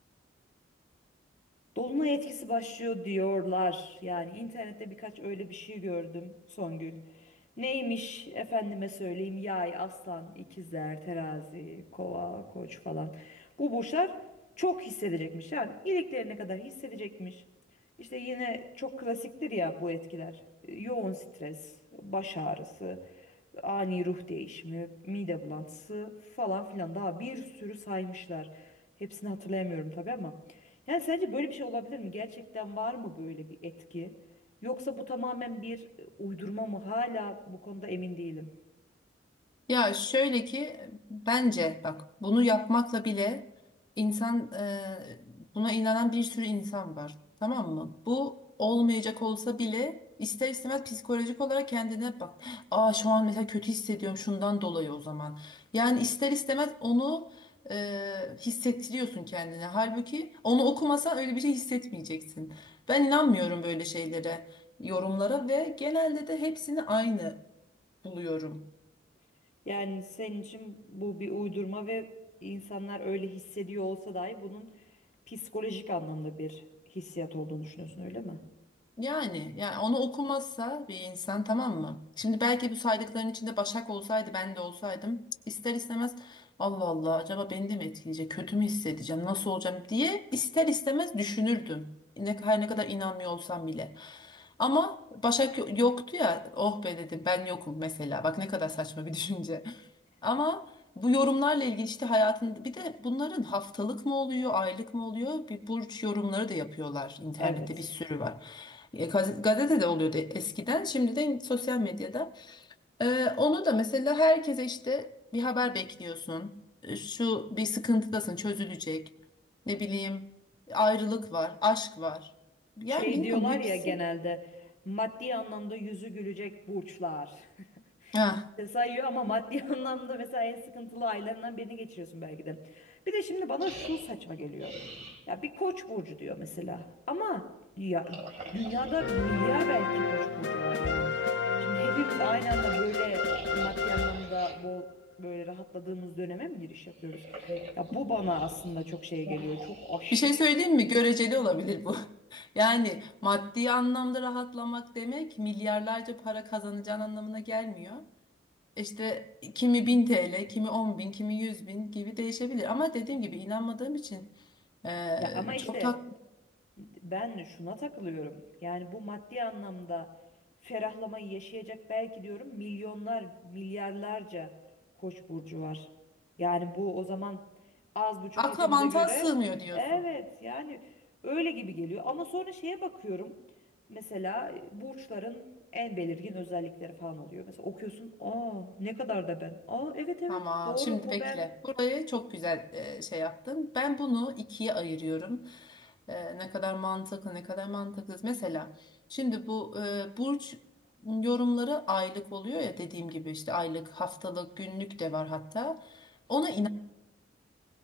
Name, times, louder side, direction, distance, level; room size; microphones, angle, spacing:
voice 1, 1.8-14.2 14.6-17.4 18.0-20.4 20.7-21.7 22.0-28.7 29.0-34.1 34.6-38.5 69.7-72.1 72.4-74.7 75.3-76.6 76.9-78.4 107.4-107.7 122.9-124.5 124.8-127.7 128.0-128.2 128.6-134.8 135.3-137.4 137.8-138.2 138.5-141.1 141.6-144.9 145.2-150.2 165.2-165.9 166.8-170.1 170.6-174.5 175.0-175.9 176.4-177.4 177.9-179.3 179.7-180.8 181.2-183.3 183.9-191.4, left 2 dB, 40° left, 1.3 m, -35 dB
voice 2, 39.7-43.5 44.0-64.5 64.8-67.4 68.0-68.7 79.0-99.9 100.2-100.6 101.0-112.7 113.0-119.1 119.7-120.3 120.7-122.3 122.8-123.6 123.9-124.0 128.1-128.5 150.1-158.0 158.8-164.3 164.8-166.0 178.4-180.0 190.3-198.7 199.1-200.6 201.0-206.7, left 2 dB, 25° left, 0.5 m, -30 dB
sound 1, 133.6-135.2 138.0-139.3 141.9-144.6 146.8-150.7, right 1 dB, 40° right, 2.2 m, -43 dB
sound 2, 139.0-144.9, left 5 dB, 75° left, 0.5 m, -31 dB
20.5 x 18.5 x 2.4 m
head